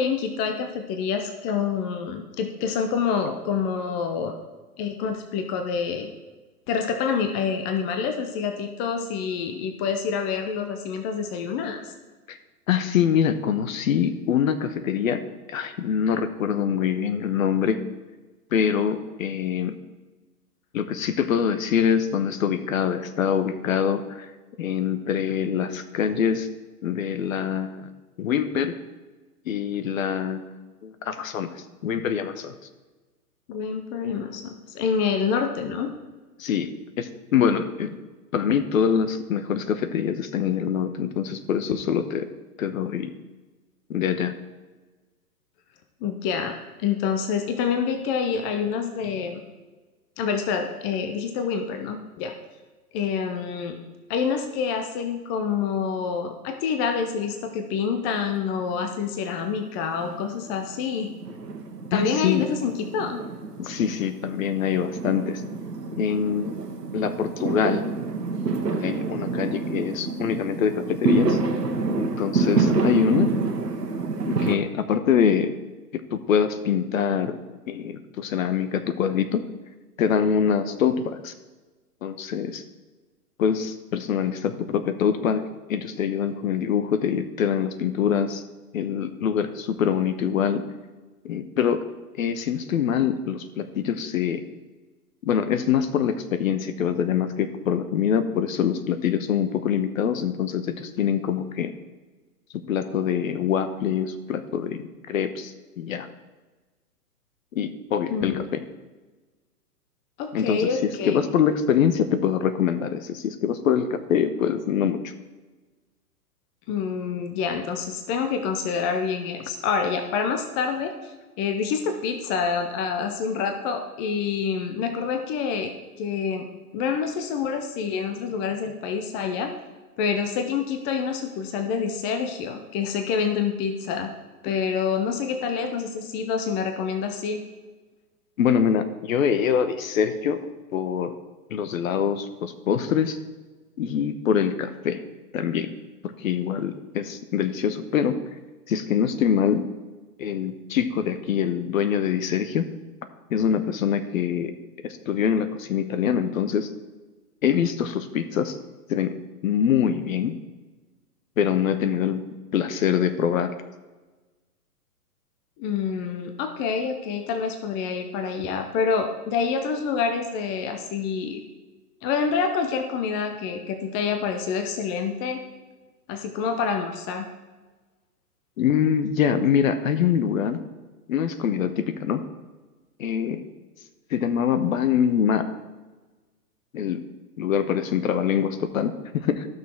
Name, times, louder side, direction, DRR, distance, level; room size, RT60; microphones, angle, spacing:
voice 1, 0.0-4.4 4.8-6.1 6.7-11.8 33.5-35.9 46.0-49.4 50.2-52.3 52.9-53.8 54.1-61.1 61.9-63.2 108.1-108.4 110.2-111.3 116.7-125.7 126.0-126.5 126.7-129.5 130.0-134.1 134.4-137.4 165.6-171.4 172.0-175.4 176.1-177.3, left 6 dB, 20° left, 6 dB, 0.5 m, -27 dB
voice 2, 12.7-17.8 18.5-19.8 20.7-24.3 24.6-26.5 26.8-27.9 28.2-28.7 29.5-30.5 30.8-31.5 31.8-32.5 36.4-36.7 37.0-38.0 38.3-42.3 42.6-43.1 43.9-44.4 61.9-62.5 63.6-65.4 66.0-66.6 66.9-67.9 68.7-71.4 72.0-73.4 74.2-75.5 75.9-77.3 77.7-79.5 80.0-81.3 82.0-82.6 83.4-85.4 85.7-88.4 88.7-90.7 91.2-91.8 92.2-94.4 95.2-101.7 102.5-106.1 107.5-108.6 110.3-115.1 138.4-140.5 140.7-141.1 141.5-143.2 143.8-145.0 145.3-145.7 146.0-148.2 148.7-149.7 150.2-152.7 153.3-154.5 154.8-156.7 157.4-158.6 158.9-159.1 159.4-160.4 161.4-162.3 162.5-163.5 178.6-180.6 181.1-182.2 183.0-183.4 184.1-185.5 186.7-187.0 187.4-189.5, left 8 dB, 55° left, 11 dB, 1.1 m, -24 dB
Fireworks, 58.1-59.0 59.3-74.6, right 3 dB, 90° right, 1.4 m, -28 dB
13.5 x 6.2 x 4.4 m, 1.3 s
hypercardioid pair, 125°, 47 cm